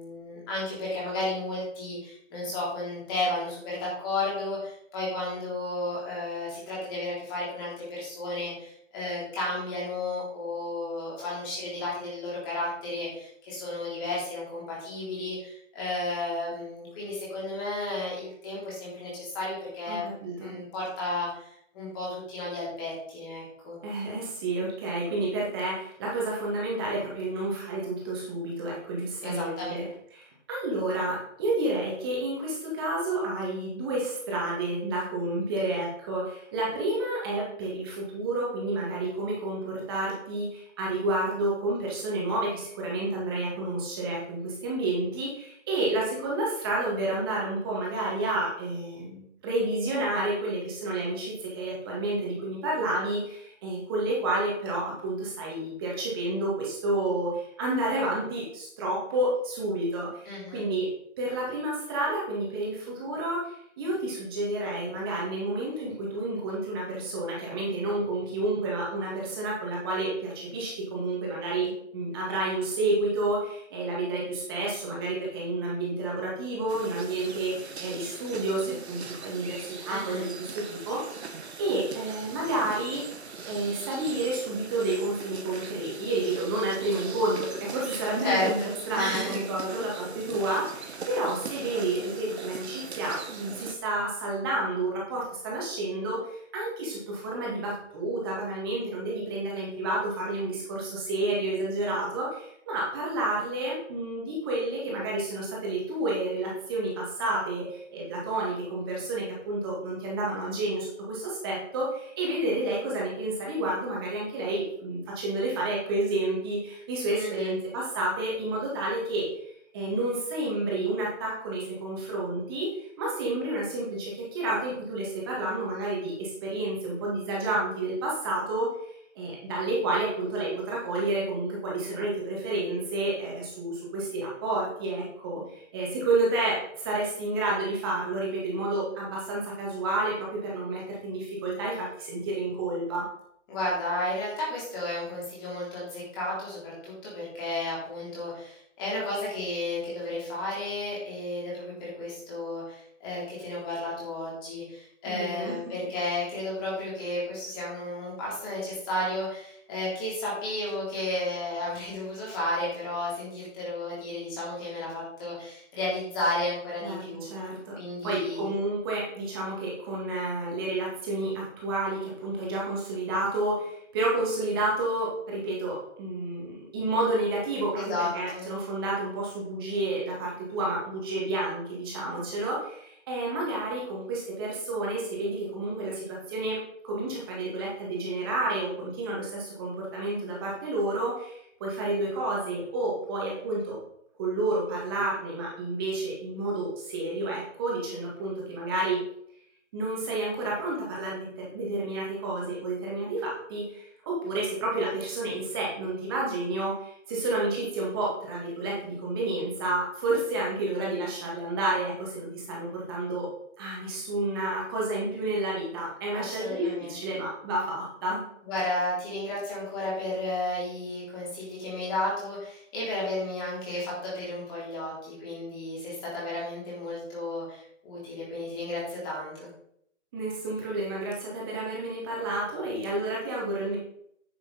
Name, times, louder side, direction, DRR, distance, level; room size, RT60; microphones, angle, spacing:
voice 1, 0.0-20.0 20.4-23.8 29.2-29.7 60.3-60.6 79.9-80.3 88.2-89.4 117.2-117.5 143.5-167.3 167.8-168.5 177.7-178.5 216.1-217.2 218.4-229.5, left 2 dB, 20° left, -6 dB, 3.5 m, -33 dB
voice 2, 19.9-20.6 23.8-29.9 30.1-60.9 61.2-81.0 81.3-83.0 83.4-119.3 119.7-128.7 129.2-143.0 155.1-155.6 166.8-167.8 168.0-186.6 186.8-193.8 194.2-199.0 199.7-213.3 213.6-218.2 230.1-233.8, right 2 dB, 20° right, -3 dB, 2.0 m, -30 dB
sound 1, 76.7-93.7, right 5 dB, 60° right, 1.1 m, -41 dB
9.7 x 6.7 x 4.1 m, 0.70 s
figure-of-eight pair, 160°, 37 cm